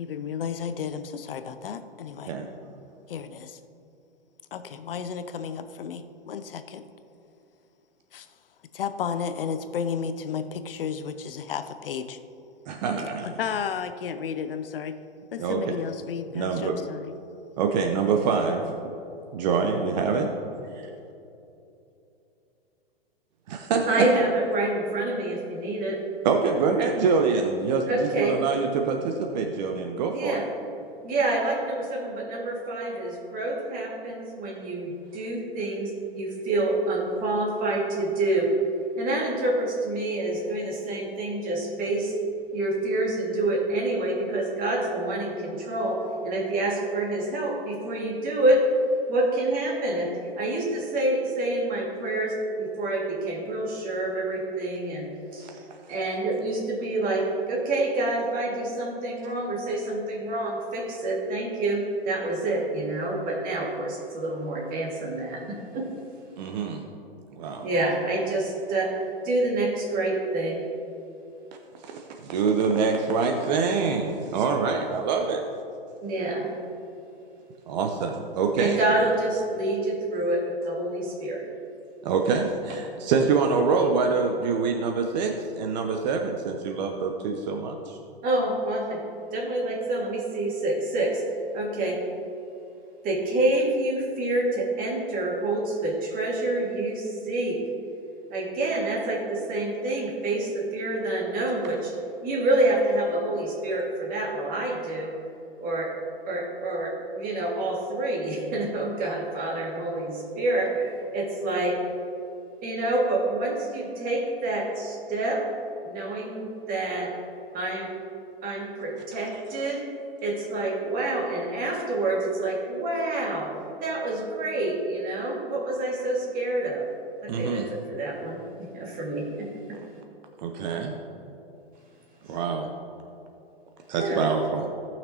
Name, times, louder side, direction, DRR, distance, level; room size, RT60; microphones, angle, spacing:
voice 1, 0.0-2.3 3.1-3.6 4.5-6.8 8.1-8.3 8.7-12.2 13.0-15.0 15.3-17.1, left 7 dB, 65° left, 10 dB, 0.6 m, -33 dB
voice 2, 12.7-13.3 15.4-15.8 16.3-16.8 17.6-18.9 19.3-20.3 23.5-24.1 26.2-30.4 55.4-55.6 56.1-56.2 66.4-66.8 67.4-67.7 71.8-75.4 77.7-78.8 82.0-88.0 119.3-119.4 127.3-127.7 130.4-130.9 132.3-132.7 133.9-134.7, right 5 dB, 45° right, 4 dB, 0.8 m, -25 dB
voice 3, 23.9-26.0 27.9-28.4 30.1-30.4 31.0-38.5 39.0-42.1 42.5-48.6 49.1-55.5 55.9-65.9 67.6-68.9 69.2-70.7 76.0-76.6 78.6-81.5 88.2-89.0 89.3-91.2 91.5-92.0 93.0-97.6 98.3-102.0 102.2-105.1 105.6-105.9 106.3-111.8 112.6-115.4 115.8-117.1 117.5-117.9 118.4-119.8 120.2-126.9 127.2-129.8 134.0-134.2, right 2 dB, 30° right, -3 dB, 2.4 m, -27 dB
17.0 x 5.9 x 3.0 m, 2.8 s
figure-of-eight pair, 110°, 30 cm